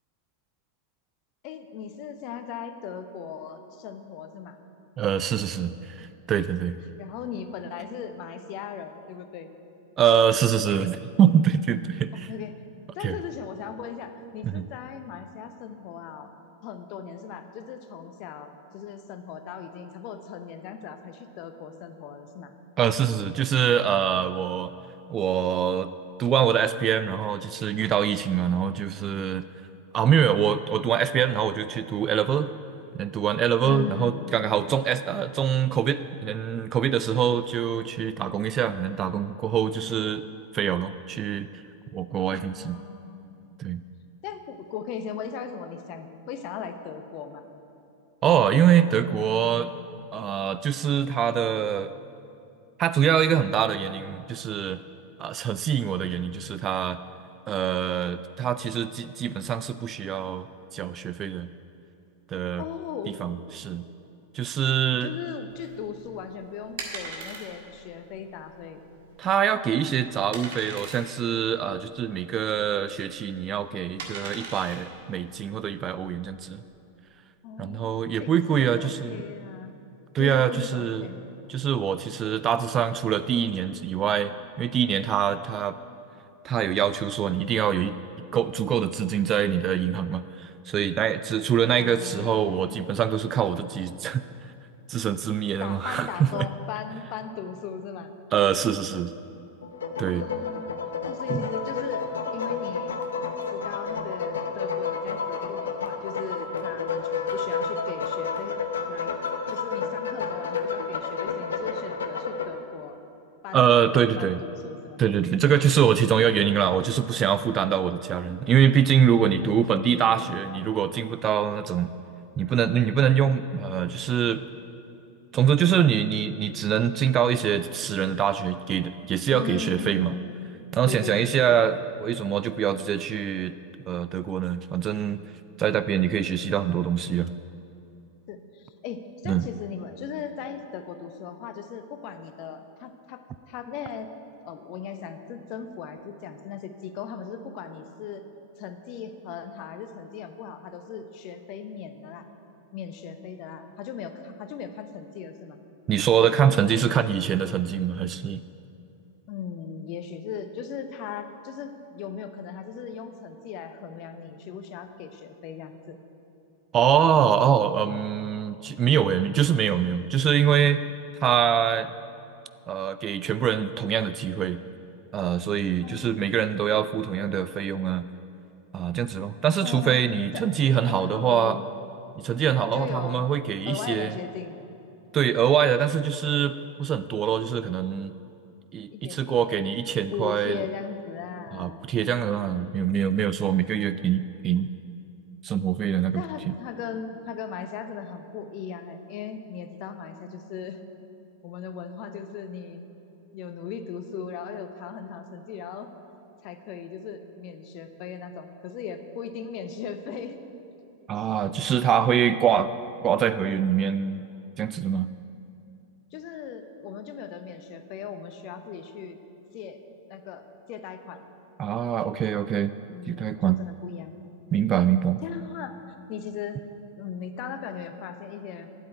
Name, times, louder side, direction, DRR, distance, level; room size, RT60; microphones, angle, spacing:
voice 1, 1.4-4.6 7.0-9.5 12.1-12.6 12.9-16.3 16.6-22.5 33.6-34.3 42.3-43.3 44.2-47.4 62.6-63.2 64.8-68.8 77.4-79.7 80.2-81.2 91.8-93.0 95.6-98.1 100.1-100.7 101.0-102.1 102.3-102.9 103.5-109.1 109.5-113.0 113.4-115.0 115.7-115.9 116.1-116.5 119.3-120.4 129.3-130.5 130.9-131.7 138.3-144.1 144.4-148.2 148.6-152.3 152.7-155.6 159.3-166.0 175.8-176.6 179.6-180.4 180.9-181.6 182.7-183.2 183.7-184.6 188.9-189.7 190.1-192.7 196.1-200.8 201.4-202.9 203.3-205.9 206.4-210.4 216.1-219.2 219.5-219.8 220.1-220.4 220.7-221.2 222.9-224.2 225.2-225.7 226.1-226.6 227.0-228.7, left 7 dB, 45° left, 9 dB, 0.9 m, -38 dB
voice 2, 5.0-6.8 10.0-12.3 13.0-13.2 14.4-14.6 22.8-24.7 25.1-25.9 26.2-29.4 29.9-32.5 32.9-40.2 40.5-41.5 41.9-42.8 43.6-43.8 48.2-49.7 50.1-51.9 52.8-54.8 55.2-57.0 57.5-60.4 60.7-61.5 62.3-62.6 63.1-63.8 64.3-65.1 69.2-76.6 77.6-79.2 80.1-81.1 81.5-84.3 84.6-85.8 86.4-87.9 88.3-94.2 94.9-96.5 98.3-99.1 100.0-100.3 101.3-101.5 113.5-114.4 115.0-121.9 122.4-124.4 125.3-130.1 130.7-133.5 133.9-135.2 135.6-137.3 139.3-139.5 155.9-158.4 166.7-170.8 171.2-171.9 172.7-174.6 175.1-178.1 178.7-181.6 182.2-184.1 185.1-188.1 188.7-190.6 191.5-194.7 195.4-196.2 211.1-212.7 213.0-214.2 214.6-215.1 221.6-222.7 223.1-223.6 224.5-225.2, right 9 dB, 30° right, 13 dB, 0.4 m, -24 dB
sound 1, 65.5-76.1, right 4 dB, 55° right, 1.7 m, -41 dB
sound 2, 99.6-112.5, left 5 dB, 65° left, 0.8 m, -30 dB
9.3 x 8.6 x 8.9 m, 2.7 s
figure-of-eight pair, 90°, 0 cm